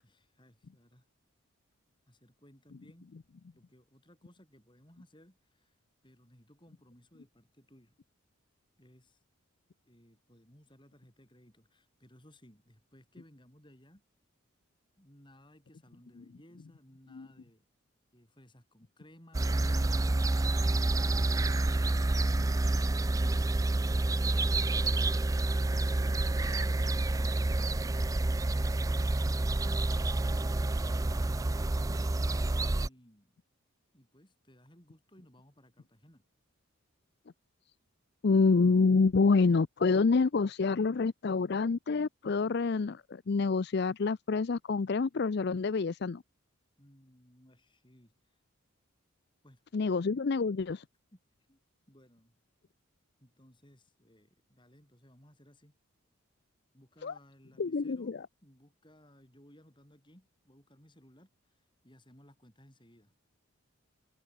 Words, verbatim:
hacer cuentas bien, porque otra cosa que podemos hacer, pero necesito compromiso de parte tuyo, es eh, podemos usar la tarjeta de crédito, pero eso sí, después que vengamos de allá, nada de que salón de belleza, nada de, de fresas con crema. Te das el gusto y nos vamos para Cartagena. Mm, bueno, puedo negociar los restaurantes, puedo re- negociar las fresas con cremas, pero el salón de belleza no. Mm, sí, pues Negocios son negocios. bueno, entonces, eh, dale, entonces vamos a hacer así. Busca el lapicero, busca, yo voy anotando aquí, voy a buscar mi celular y hacemos las cuentas enseguida.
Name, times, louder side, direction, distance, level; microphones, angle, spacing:
voice 1, 0.0-1.1 2.1-3.1 3.5-5.8 6.0-7.9 8.8-9.2 9.9-14.0 15.0-17.7 18.1-20.1 32.7-33.4 33.9-36.2 46.8-48.3 49.4-50.0 51.1-51.2 51.5-51.6 51.9-52.3 53.2-55.8 56.7-63.1, equal, 20° left, 7.6 m, -60 dB
What bird, 19.3-32.9, right 2 dB, 15° right, 0.4 m, -28 dB
voice 2, 38.2-46.2 49.7-50.8 57.0-57.1 57.6-58.2, left 4 dB, 50° left, 0.4 m, -27 dB
head